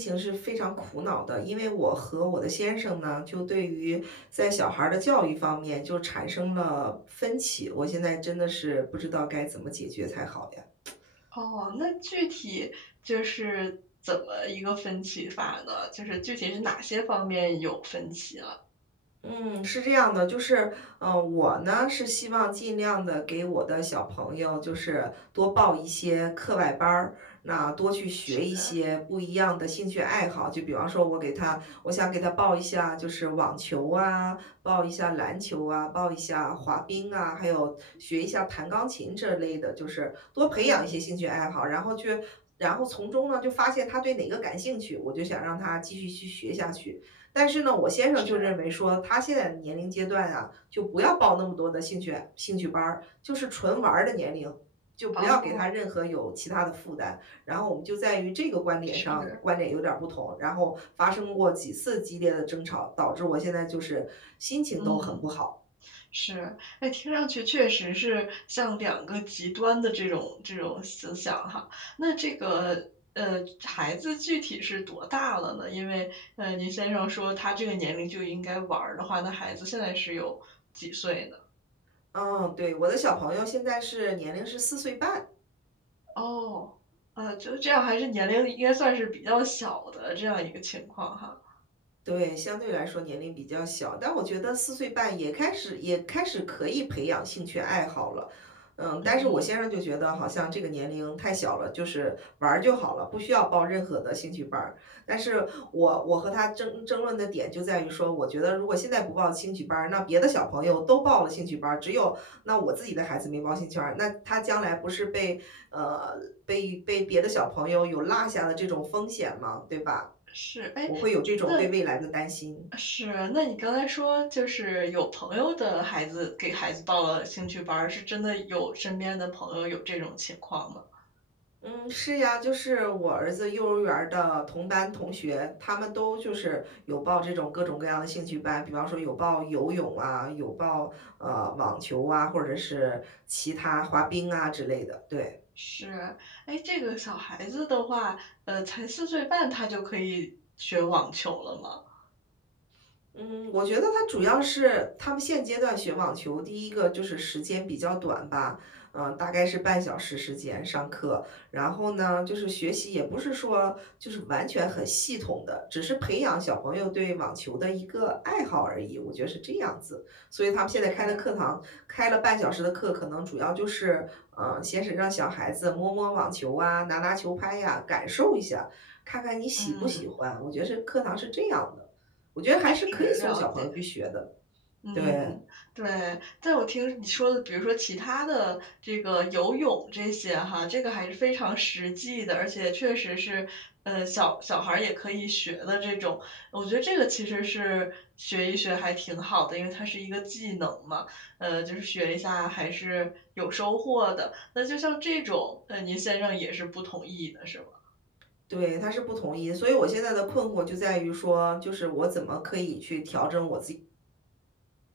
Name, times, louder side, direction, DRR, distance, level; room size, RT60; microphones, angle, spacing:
voice 1, 0.0-10.4 19.2-50.5 50.7-52.9 53.2-54.5 55.0-65.5 82.1-85.2 92.1-120.0 120.9-122.7 131.6-145.3 153.1-169.7 170.1-181.8 182.4-184.2 184.9-185.3 208.5-213.7, right 3 dB, 75° right, 0 dB, 0.9 m, -28 dB
voice 2, 11.3-13.7 14.0-18.5 28.3-28.7 40.6-40.9 48.3-48.5 55.2-55.7 58.9-59.4 64.8-65.2 65.9-72.8 73.2-81.4 86.2-86.7 87.2-91.4 99.0-99.4 120.3-121.0 121.5-121.7 122.7-130.8 145.6-150.3 150.6-152.0 171.0-171.2 179.6-180.0 182.9-183.4 184.8-203.1 203.4-207.6, right 2 dB, 10° right, -6 dB, 0.7 m, -30 dB
2.3 x 2.0 x 3.4 m, 0.33 s
head